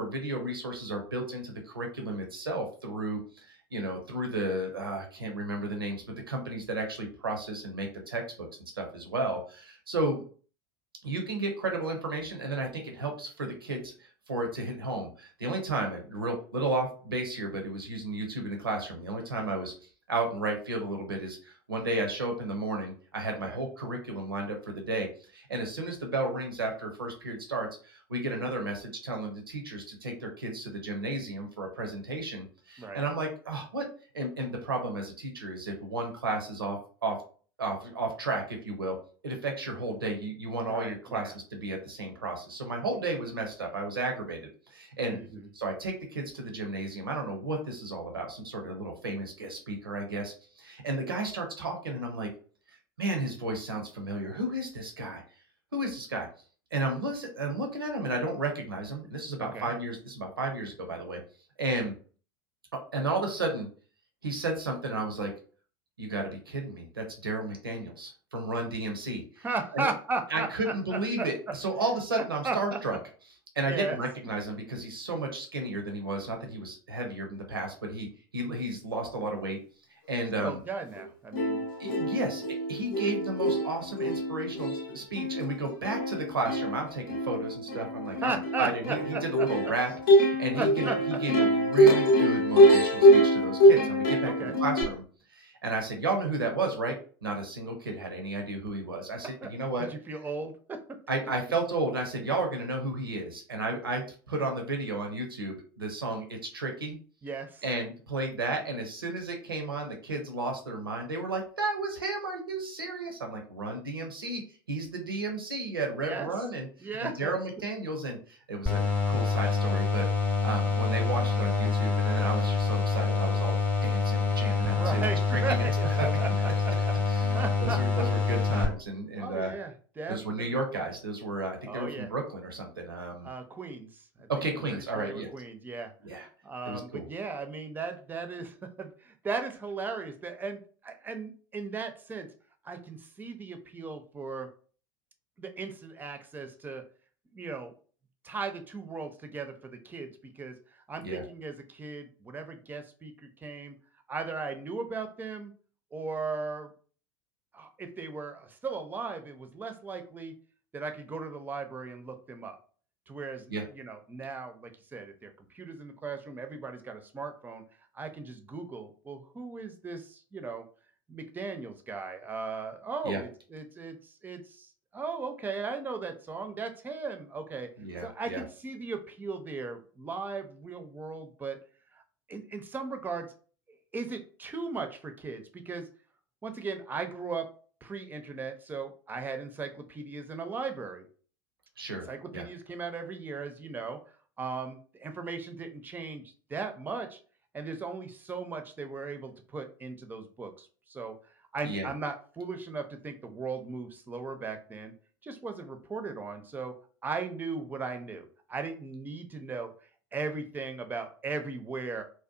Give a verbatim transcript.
video resources are built into the curriculum itself through, you know, through the, uh, I can't remember the names, but the companies that actually process and make the textbooks and stuff as well. So you can get credible information, and then I think it helps for the kids for it to hit home. The only time, a real little off base here, but it was using YouTube in the classroom. The only time I was out in right field a little bit is one day I show up in the morning. I had my whole curriculum lined up for the day. And as soon as the bell rings after first period starts, we get another message telling the teachers to take their kids to the gymnasium for a presentation. Right. And I'm like, oh, what? And, and the problem as a teacher is if one class is off, off, off, off track, if you will, it affects your whole day. You, you want all your classes to be at the same process. So my whole day was messed up. I was aggravated. And mm-hmm. so I take the kids to the gymnasium. I don't know what this is all about. Some sort of little famous guest speaker, I guess. And the guy starts talking and I'm like, man, his voice sounds familiar. Who is this guy? Who is this guy? And I'm listening, I'm looking at him and I don't recognize him. And this is about okay. five years. This is about five years ago, by the way. And, and all of a sudden he said something. And I was like, you got to be kidding me. That's Darryl McDaniels from Run D M C. I couldn't believe it. So all of a sudden I'm starstruck. And I yes. didn't recognize him because he's so much skinnier than he was. Not that he was heavier in the past, but he, he he's lost a lot of weight. And um, guy now. I mean, yes, he gave the most awesome inspirational speech. And we go back to the classroom. I'm taking photos and stuff. I'm like, he, he did a little rap, and he gave, he gave a really good motivational speech to those kids. And we get back to the classroom. And I said, y'all know who that was, right? Not a single kid had any idea who he was. I said, you know what? Did you feel old? I, I felt old. And I said, y'all are going to know who he is. And I, I put on the video on YouTube the song It's Tricky. Yes. And played that. And as soon as it came on, the kids lost their mind. They were like, that was him. Are you serious? I'm like, Run D M C. He's the D M C at Red yes. Run and, yeah. and Darryl McDaniels. And it was a cool side story. But um, when they watched it on YouTube, and then I was just so excited. I was all dancing, jamming out right. to it. those, were, those were good times, and, and oh, uh, yeah. those were New York guys. Those were, uh, I think they oh, were yeah. from Brooklyn or something. Um, uh, Queens. Okay, Queens. All right, yeah. Queens. Yeah, yeah. Um, cool. But yeah, I mean that that is that is hilarious. That and and in that sense, I can see the appeal for the instant access to, you know, tie the two worlds together for the kids, because I'm yeah. thinking as a kid, whatever guest speaker came, either I knew about them, or if they were still alive, it was less likely that I could go to the library and look them up. To whereas, yeah. you know, now, like you said, if there are computers in the classroom, everybody's got a smartphone, I can just Google, well, who is this, you know, McDaniels guy? Uh, oh, yeah. it's, it's, it's, it's, oh, okay, I know that song. That's him. Okay. Yeah, so I yeah. can see the appeal there, live, real world, but in, in some regards, is it too much for kids? Because once again, I grew up pre-internet, so I had encyclopedias in a library. Sure. Encyclopedias yeah. came out every year, as you know. Um, the information didn't change that much, and there's only so much they were able to put into those books. So I, yeah. I'm not foolish enough to think the world moved slower back then. Just wasn't reported on. So I knew what I knew. I didn't need to know everything about everywhere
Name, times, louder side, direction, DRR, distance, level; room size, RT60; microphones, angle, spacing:
voice 1, 0.0-8.5 8.7-10.2 11.0-33.9 34.1-37.2 37.6-39.0 39.2-45.2 45.5-52.3 53.0-55.2 55.7-56.3 56.7-61.2 61.6-62.0 62.7-63.7 64.2-65.3 66.0-69.5 69.7-69.9 70.3-73.0 73.6-78.1 78.3-79.6 79.9-80.6 81.8-82.4 82.7-89.9 90.2-95.0 95.3-99.9 101.1-107.0 107.6-114.4 114.7-120.1 120.4-125.7 126.0-126.1 127.1-129.5 130.1-133.3 134.3-135.3 136.0-136.3 136.7-137.1 151.0-151.2 163.5-163.6 173.0-173.2 177.8-178.4 191.8-192.4 201.6-201.9, right 2 dB, 85° right, 3 dB, 0.5 m, -33 dB
voice 2, 40.7-41.3 45.1-45.5 59.4-59.7 69.4-71.3 72.4-72.8 73.7-74.0 80.3-81.7 81.9-82.1 88.2-89.7 90.5-91.2 94.3-94.6 99.2-99.5 99.8-101.0 107.2-107.6 116.0-116.3 116.8-117.3 124.8-126.7 127.3-127.8 129.2-130.9 131.7-132.1 133.2-134.3 134.7-135.9 136.4-142.3 142.6-144.5 145.4-146.8 147.3-147.7 148.2-153.8 154.1-155.5 155.9-156.7 157.5-160.3 160.7-162.6 163.1-167.6 167.9-170.7 171.1-177.7 178.0-181.6 181.9-182.0 182.3-183.3 183.7-185.9 186.4-187.5 187.8-191.1 192.1-194.0 194.4-197.2 197.5-201.2 201.5-204.9 205.2-206.7 207.0-209.7 210.1-212.0, right 4 dB, 15° right, 7 dB, 0.4 m, -37 dB
Plucked string instrument, 81.0-81.1 81.3-94.8, equal, 70° left, 0.7 m, -24 dB
sound 1, 118.7-128.7, left 4 dB, 15° left, 0.7 m, -26 dB
2.6 x 2.1 x 2.4 m, 0.42 s
figure-of-eight pair, 75°, 12 cm